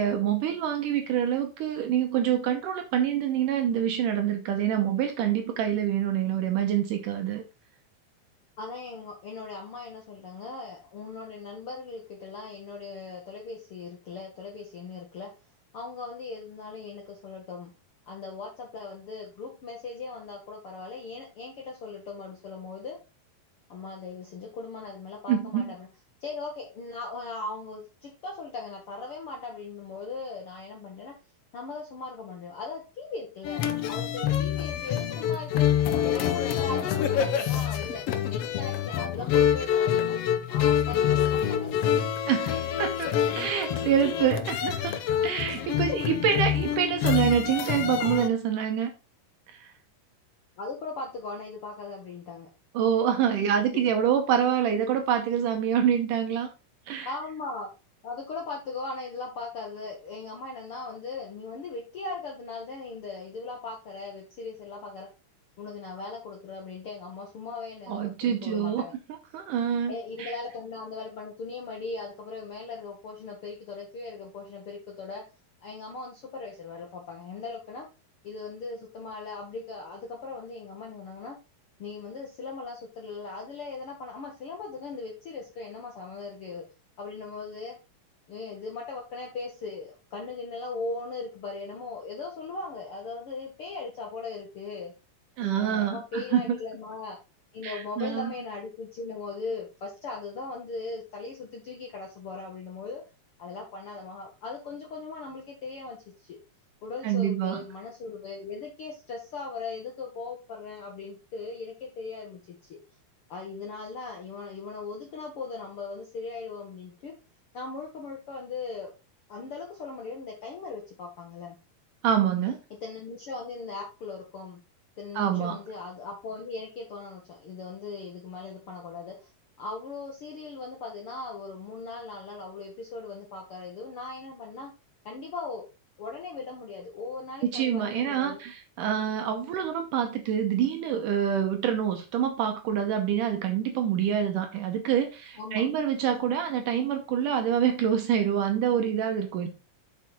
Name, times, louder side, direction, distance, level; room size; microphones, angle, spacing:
voice 1, 0.0-7.4 25.3-25.7 42.3-43.1 43.4-45.0 45.2-48.9 49.5-49.7 52.7-56.5 56.9-57.1 67.9-68.9 69.3-70.3 95.4-96.6 97.6-98.3 107.0-107.6 122.0-122.6 125.2-125.6 137.4-149.5, right 9 dB, 75° right, 2.4 m, -26 dB
voice 2, 8.6-15.3 15.7-17.7 18.1-23.0 23.7-25.9 26.2-31.1 31.5-41.9 45.9-46.4 50.6-52.5 57.0-57.7 58.0-65.1 65.6-68.9 69.9-75.2 75.6-77.9 78.2-81.4 81.8-86.6 87.0-87.8 88.3-94.9 95.4-97.2 97.5-103.0 103.4-106.4 106.8-112.8 113.3-117.1 117.5-118.9 119.3-121.6 122.8-124.6 125.0-129.3 129.6-134.7 135.1-135.6 136.0-138.4 145.4-145.6, left 4 dB, 50° left, 1.8 m, -39 dB
sound 1, 33.4-48.3, left 9 dB, 80° left, 1.3 m, -26 dB
7.3 x 6.4 x 4.2 m
omnidirectional pair, 4.0 m